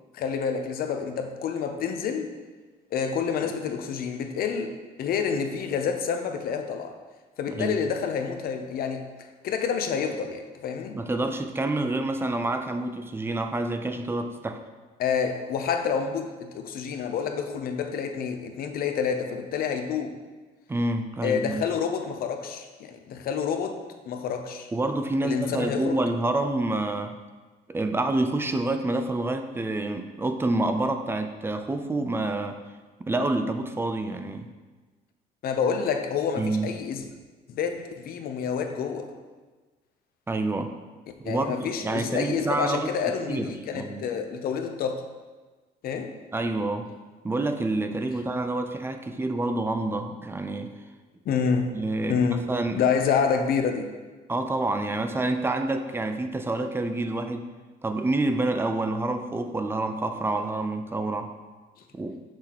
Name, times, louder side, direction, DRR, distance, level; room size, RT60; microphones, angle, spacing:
voice 1, 0.1-2.3 2.9-7.0 7.4-9.1 9.4-11.0 15.0-20.1 21.2-23.8 24.1-24.7 25.2-26.0 35.4-37.0 37.5-39.1 41.2-45.0 45.8-46.1 51.3-51.8 52.1-52.4 52.7-53.9, left 6 dB, 65° left, 6 dB, 0.7 m, -28 dB
voice 2, 10.9-14.6 20.7-21.7 24.7-27.2 27.7-32.6 33.0-34.5 36.4-36.7 40.3-40.7 41.2-42.9 43.3-44.1 46.3-46.9 47.2-50.7 51.7-52.8 54.3-57.5 57.8-61.3 61.9-62.2, right 2 dB, 15° right, 7 dB, 0.5 m, -28 dB
6.5 x 5.9 x 3.0 m, 1.3 s
cardioid pair, 110°, 17 cm